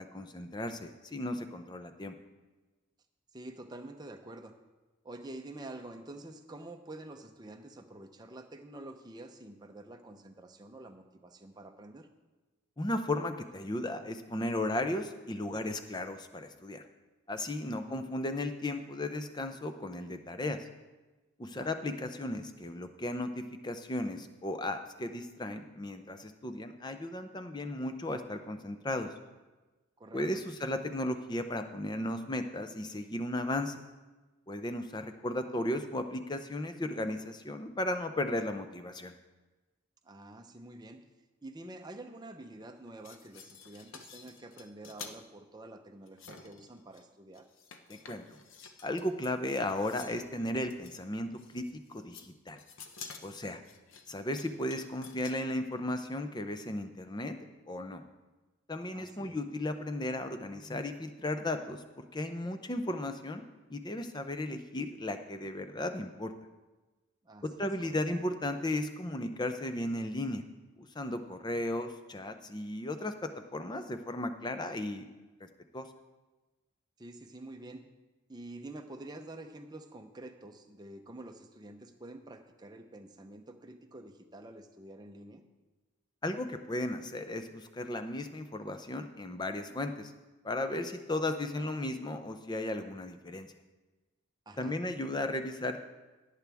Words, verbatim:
concentrarse si no se controla a tiempo. Sí, totalmente de acuerdo. Oye, y dime algo, entonces, ¿cómo pueden los estudiantes aprovechar la tecnología sin perder la concentración o la motivación para aprender? Una forma que te ayuda es poner horarios y lugares claros para estudiar. Así no confunden el tiempo de descanso con el de tareas. Usar aplicaciones que bloquean notificaciones o apps que distraen mientras estudian ayudan también mucho a estar concentrados. Correcto. Puedes usar la tecnología para ponernos metas y seguir un avance. Pueden usar recordatorios o aplicaciones de organización para no perder la motivación. Ah, sí, muy bien. Y dime, ¿hay alguna habilidad nueva que los estudiantes tengan que aprender ahora por toda la tecnología que usan para estudiar? Te cuento, algo clave ahora es tener el pensamiento crítico digital. O sea, saber si puedes confiar en la información que ves en Internet o no. También Ah, es muy sí. útil aprender a organizar y filtrar datos porque hay mucha información y debes saber elegir la que de verdad importa. Otra Así es. habilidad importante es comunicarse bien en línea, usando correos, chats y otras plataformas de forma clara y respetuosa. Sí, sí, sí, muy bien. Y dime, ¿podrías dar ejemplos concretos de cómo los estudiantes pueden practicar el pensamiento crítico digital al estudiar en línea? Algo que pueden hacer es buscar la misma información en varias fuentes para ver si todas dicen lo mismo o si hay alguna diferencia. También Ajá. ayuda a revisar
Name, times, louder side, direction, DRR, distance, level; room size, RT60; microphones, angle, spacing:
voice 1, 0.0-2.1 12.8-16.8 17.3-20.7 21.4-29.1 30.1-33.8 34.5-39.1 47.9-48.4 48.8-52.6 53.2-53.6 54.1-57.4 57.7-58.0 58.7-63.4 63.7-66.3 67.4-70.4 70.8-75.1 75.4-75.5 75.7-75.9 86.2-90.1 90.4-93.5 94.6-95.8, left 1 dB, 20° left, 8 dB, 0.6 m, -35 dB
voice 2, 3.3-4.5 5.0-12.1 17.7-18.0 21.5-21.7 30.0-30.4 40.0-41.0 41.4-47.5 58.9-59.4 67.2-68.0 77.0-77.9 78.3-85.4 94.5-94.8, right 2 dB, 20° right, 4 dB, 0.7 m, -48 dB
sound 1, 42.9-45.2 46.1-47.0 47.3-50.3 50.7-50.9 51.4-52.3 52.6-55.4, left 5 dB, 55° left, 0.8 m, -50 dB
17.0 x 8.2 x 3.5 m, 1.2 s
head